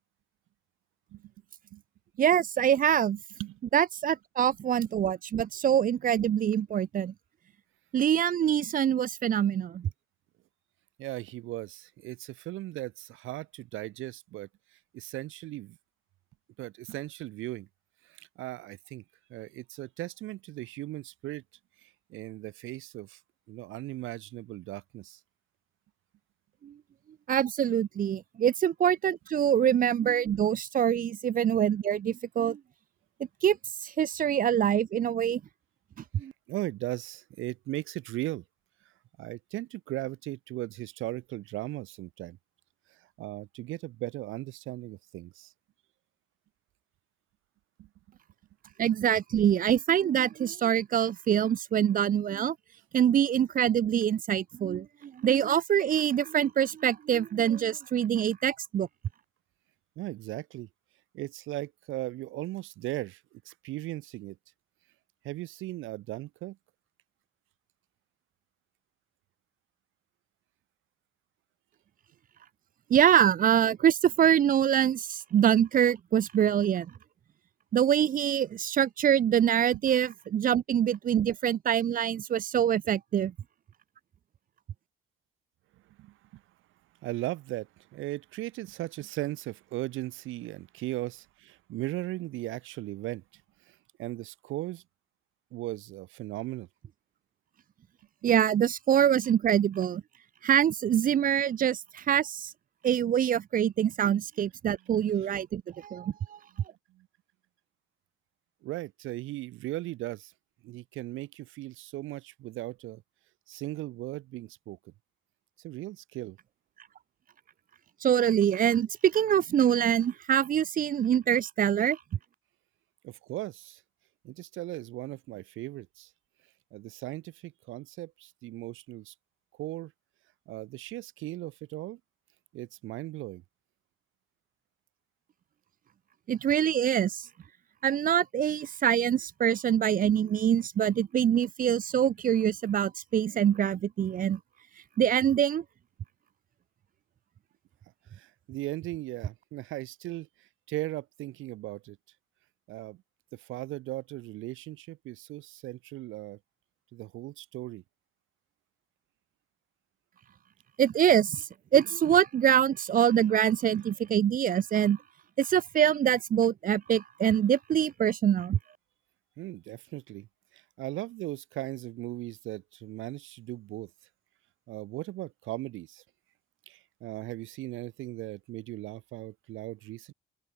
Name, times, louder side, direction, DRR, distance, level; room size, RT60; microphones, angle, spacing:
voice 1, 2.2-3.2 3.7-7.1 7.9-9.9 26.6-26.7 27.3-32.6 33.4-33.6 33.8-35.4 36.1-36.3 48.8-52.5 52.9-58.9 72.9-76.9 77.7-83.3 98.2-100.0 100.4-102.5 102.8-106.4 118.0-122.0 136.3-137.2 137.8-144.4 145.0-145.6 160.8-161.4 161.7-165.0 165.4-168.6, right 9 dB, 45° right, 0.5 m, -25 dB
voice 2, 11.0-14.5 14.9-15.8 16.6-17.7 18.0-19.0 19.3-21.4 21.8-23.2 23.5-25.2 36.5-38.4 39.2-42.4 42.9-45.5 47.8-47.9 60.0-60.7 61.1-64.4 65.2-66.6 79.8-79.9 86.0-86.4 87.0-93.2 93.7-94.8 95.5-96.7 106.9-107.1 108.6-110.3 110.6-113.0 113.5-114.9 115.6-116.4 123.0-123.8 124.2-126.1 126.7-129.1 129.6-129.9 130.5-132.0 132.5-133.4 148.1-152.0 152.7-153.0 153.3-156.4 156.9-157.8 169.4-170.3 170.5-173.9 174.7-176.0 176.7-180.1, right 16 dB, 85° right, 0.7 m, -38 dB
open air
cardioid pair, 90°, 20 cm